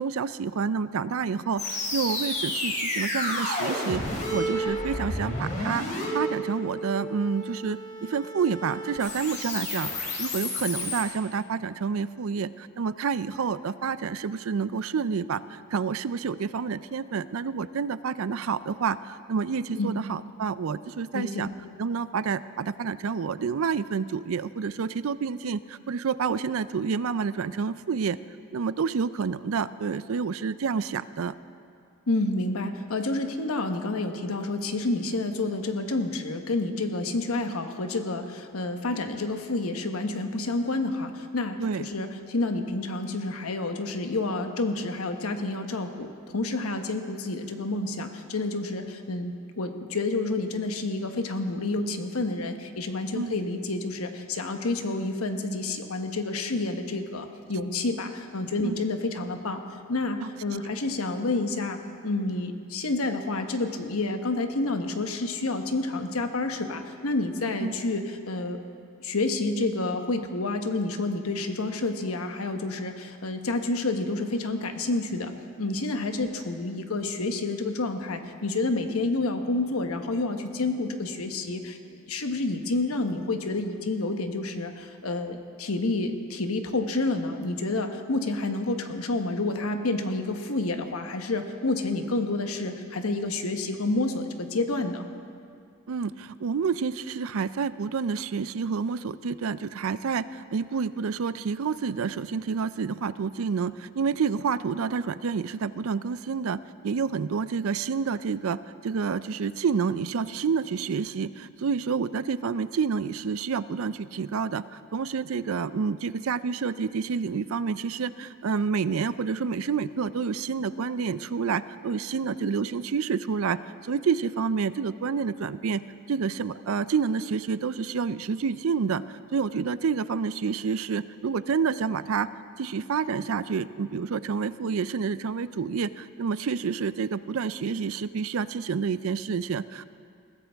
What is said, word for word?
从小喜欢，那么长大以后又为此去进行了专门的学习，我就是非常想把它发展成我的，嗯，就是一份副业吧。至少在目前来讲，如果有可能的，想把它发展成为副业，那么看以后的发展是不是能够顺利吧，看我是不是有这方面的天分。那如果真的发展的好的话，那么业绩做得好的话，我就是在想能不能发展把它发展成我另外一份主业，或者说齐头并进，或者说把我现在主业慢慢的转成副业，那么都是有可能的。对，所以我是这样想的。嗯，明白。呃，就是听到你刚才有提到说，其实你现在做的这个正职，跟你这个兴趣爱好和这个呃发展的这个副业是完全不相关的哈。那就对，是听到你平常就是还有就是又要正职，还有家庭要照顾，同时还要兼顾自己的这个梦想，真的就是嗯，我觉得就是说你真的是一个非常努力又勤奋的人，也是完全可以理解，就是想要追求一份自己喜欢的这个事业的这个勇气吧。嗯，觉得你真的非常的棒。那嗯，还是想问一下，嗯，你现在的话，这个主业刚才听到你说是需要经常加班儿是吧？那你在去呃学习这个绘图啊，就是你说你对时装设计啊，还有就是呃家居设计都是非常感兴趣的。你现在还是处于一个学习的这个状态，你觉得每天又要工作，然后又要去兼顾这个学习，是不是已经让你会觉得已经有点就是呃体力体力透支了呢？你觉得目前还能够承受吗？如果它变成一个副业的话，还是目前你更多的是还在一个学习和摸索的这个阶段呢？嗯，我目前其实还在不断的学习和摸索阶段，就是还在一步一步的说提高自己的首先提高自己的画图技能。因为这个画图的它软件也是在不断更新的，也有很多这个新的这个这个就是技能，你需要去新的去学习。所以说我在这方面技能也是需要不断去提高的。同时这个嗯这个家居设计这些领域方面，其实嗯每年或者说每时每刻都有新的观念出来，都有新的这个流行趋势出来，所以这些方面这个观念的转变，这个什么呃技能的学习都是需要与时俱进的。所以我觉得这个方面的学习是，如果真的想把它继续发展下去，你比如说成为副业，甚至是成为主业，那么确实是这个不断学习是必须要进行的一件事情。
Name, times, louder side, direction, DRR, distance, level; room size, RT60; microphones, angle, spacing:
voice 1, 0.0-1.6 1.9-4.0 4.3-5.8 6.1-21.5 21.8-28.2 28.5-31.3 41.6-41.8 53.1-53.3 58.6-58.8 60.2-60.6 67.6-67.7 76.2-76.3 95.9-125.8 126.1-132.3 132.6-139.8, right 5 dB, 75° right, 16 dB, 0.4 m, -29 dB
sound 1, 1.6-11.0, left 1 dB, 35° left, 3.0 m, -31 dB
voice 2, 21.1-21.5 32.1-46.1 46.3-59.6 59.9-61.8 62.0-68.6 69.0-75.3 75.6-81.8 82.1-95.1, left 2 dB, 85° left, 6 dB, 1.1 m, -29 dB
21.0 x 15.5 x 3.5 m, 2.3 s
head